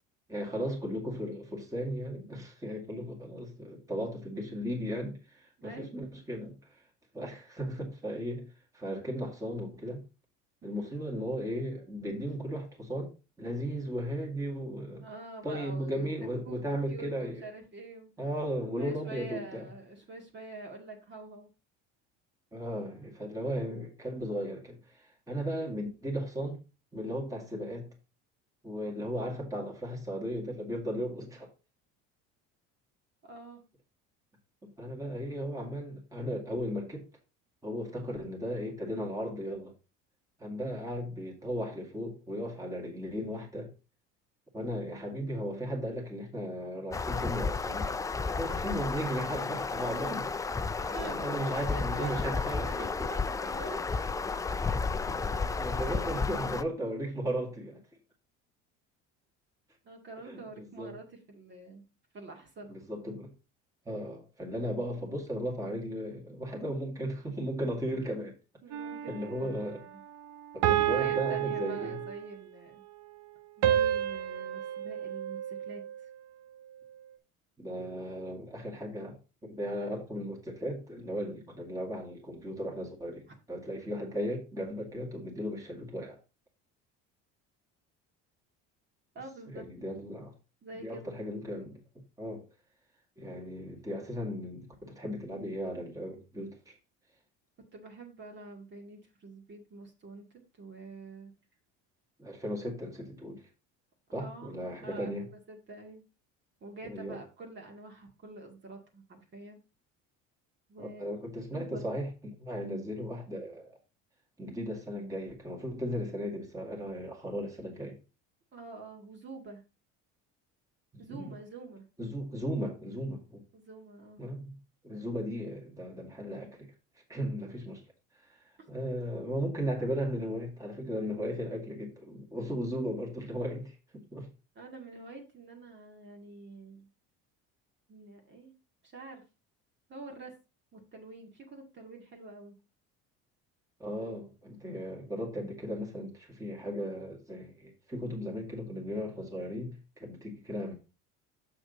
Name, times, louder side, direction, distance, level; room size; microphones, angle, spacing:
voice 1, 0.3-6.8 7.1-8.5 8.7-10.0 10.6-13.1 13.4-15.1 15.4-17.4 18.2-19.7 22.5-26.6 26.9-27.9 28.6-31.5 34.6-37.0 37.6-39.7 40.4-43.7 44.5-47.9 48.3-50.3 50.8-53.1 55.0-57.8 60.2-60.9 62.7-63.3 63.9-68.4 69.1-69.8 70.5-72.0 77.6-86.2 89.5-90.3 90.7-91.8 92.2-92.5 93.2-96.8 102.2-103.4 104.1-105.3 106.8-107.2 110.8-112.1 112.4-113.8 114.4-118.0 120.9-121.3 122.0-123.4 124.2-124.6 124.8-126.7 127.1-127.8 128.2-128.4 128.7-134.3 143.8-150.7, equal, 10° right, 2.1 m, -36 dB
voice 2, 5.6-5.9 10.6-10.9 15.0-16.1 16.4-16.6 16.9-18.1 18.8-21.5 33.2-33.6 40.6-40.9 50.9-52.2 52.7-54.1 54.9-56.7 59.8-61.8 62.1-62.8 68.6-70.0 70.8-72.8 73.6-76.1 89.1-89.7 90.6-91.1 97.7-101.3 104.2-106.0 106.6-109.6 110.7-111.0 111.5-111.9 118.5-119.6 121.0-121.9 123.5-124.2 134.6-136.9 137.9-138.5 138.8-139.2 139.9-140.3 140.7-142.6, right 3 dB, 35° right, 2.1 m, -47 dB
sound 1, 46.9-56.6, left 4 dB, 10° left, 0.3 m, -32 dB
sound 2, 68.7-69.4 70.6-72.4 73.6-76.0, right 11 dB, 65° right, 1.0 m, -30 dB
6.8 x 6.1 x 4.0 m
cardioid pair, 120°, 31 cm